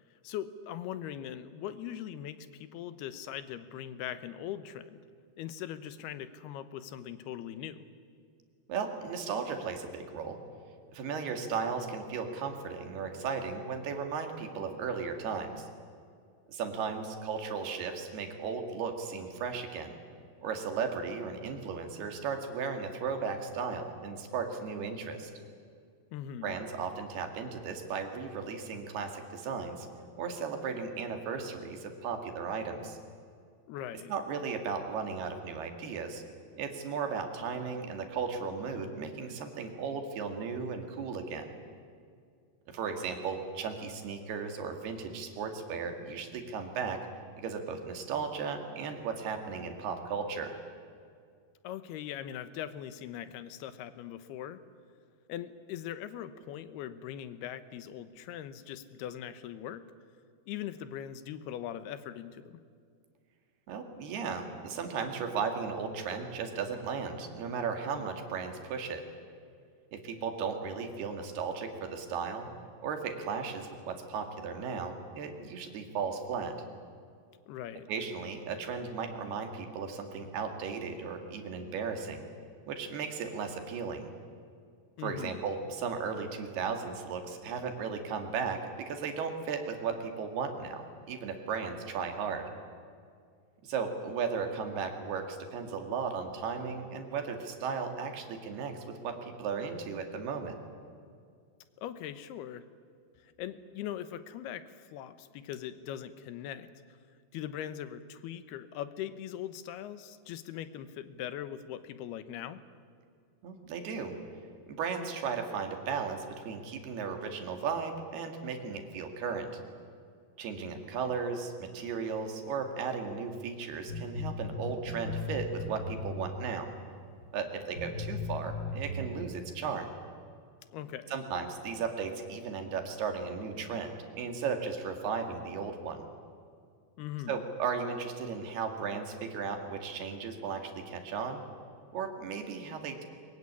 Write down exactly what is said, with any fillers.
So I'm wondering then, what usually makes people decide to bring back an old trend instead of just trying to come up with something totally new? Well, nostalgia plays a big role. Familiar styles can feel comforting or exciting when they remind people of earlier times. Sometimes cultural shifts make old looks seem fresh again, or a celebrity or an influencer starts wearing a throwback style and sparks new interest. Hmm. Brands often tap into this by re releasing classic designs or celebrating anniversaries of popular items. It's Right. not really about running out of new ideas, it's more about timing and the cultural mood making something old feel new and cool again. For example, chunky sneakers or vintage sportswear usually come back because of both nostalgia and what's happening in pop culture. Okay, yeah, I mean, I've definitely seen that kind of stuff happen before. And is there ever a point where bringing back these old trends just doesn't actually work, even if the brands do put a lot of effort into them? Well, yeah, sometimes reviving an old trend just doesn't land, no matter how much brands push it. If people don't really feel nostalgic for the style, or if it clashes with what's popular now, it usually falls flat. Right. Occasionally, a trend might remind people of something outdated or even embarrassing, which makes it less appealing. For Hmm. example, some early two thousands looks haven't really come back because they don't fit with what people want now, even if brands try hard. So, whether a comeback works depends a lot on timing and whether the style actually connects with what people are into at the moment. Okay, sure. And you know, if a comeback flops because it doesn't connect, do the brands ever tweak or update these old styles just to make them fit better with what people like now? Well, they do. Brands try to find a balance between keeping their original vibe and making it feel current. Changing up colors, materials, or adding new features can help an old trend fit with what people want now. But if they go too far, it can lose its charm. Okay. Sometimes these updates even end up starting a new trend instead of just reviving the old one. So, are you interested in how brands figure out which changes will actually catch on? Or maybe how they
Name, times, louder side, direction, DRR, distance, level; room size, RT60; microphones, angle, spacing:
voice 1, 0.1-5.0 5.4-7.9 26.1-26.6 33.7-34.1 51.6-54.6 55.3-59.8 60.5-62.6 77.5-77.9 85.0-85.4 101.8-102.6 103.2-106.7 107.3-112.6 130.7-131.1 137.0-137.4, left 10 dB, 90° left, 12 dB, 3.1 m, -41 dB
voice 2, 8.7-10.4 10.9-15.7 16.5-20.0 20.4-25.3 26.4-29.9 30.2-33.0 34.1-36.2 36.6-41.5 42.7-47.0 47.4-50.5 63.7-69.0 69.9-72.5 72.8-76.6 77.9-82.2 82.7-84.0 85.0-92.5 93.6-100.6 113.4-114.1 114.7-119.5 120.4-126.7 127.3-129.9 131.1-136.0 137.3-141.4 141.9-143.0, right 5 dB, 85° right, 5 dB, 4.2 m, -35 dB
sound 1, 123.9-126.5 127.2-127.3 127.8-129.1, left 3 dB, 25° left, 4.2 m, -36 dB
23.0 x 22.0 x 9.8 m, 2.2 s
omnidirectional pair, 4.4 m